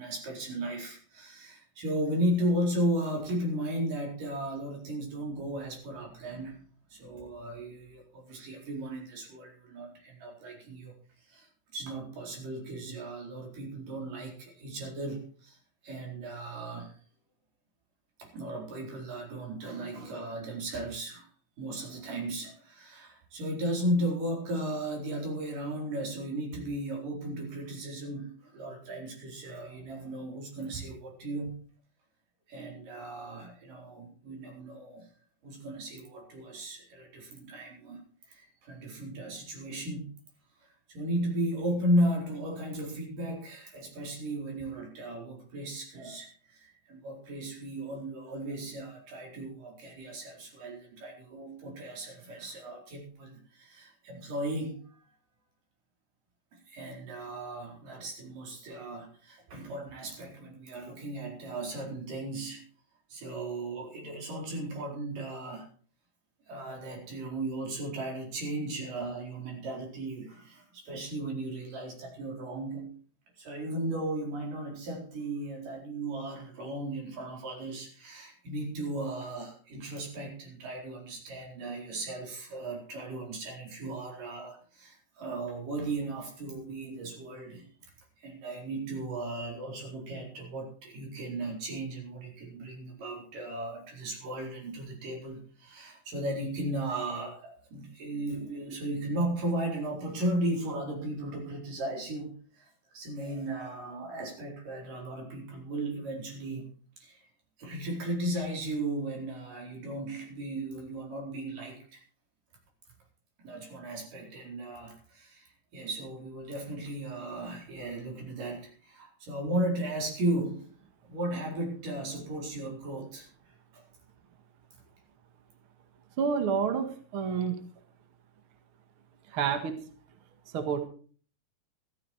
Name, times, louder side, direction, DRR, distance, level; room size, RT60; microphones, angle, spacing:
voice 1, 0.0-6.6 6.9-10.9 11.3-15.6 15.8-16.9 18.2-21.3 21.6-31.6 32.5-35.1 35.4-40.2 40.6-55.0 56.5-62.6 63.1-65.7 66.5-73.0 73.4-87.7 88.2-106.7 107.0-107.3 107.6-112.0 113.4-120.7 121.0-123.3 123.7-123.8, right 1 dB, 65° right, 0 dB, 6.0 m, -35 dB
voice 2, 126.2-127.6 129.3-129.8 130.5-130.9, right 6 dB, 45° right, 6 dB, 2.1 m, -29 dB
15.0 x 13.0 x 4.6 m, 0.42 s
omnidirectional pair, 4.1 m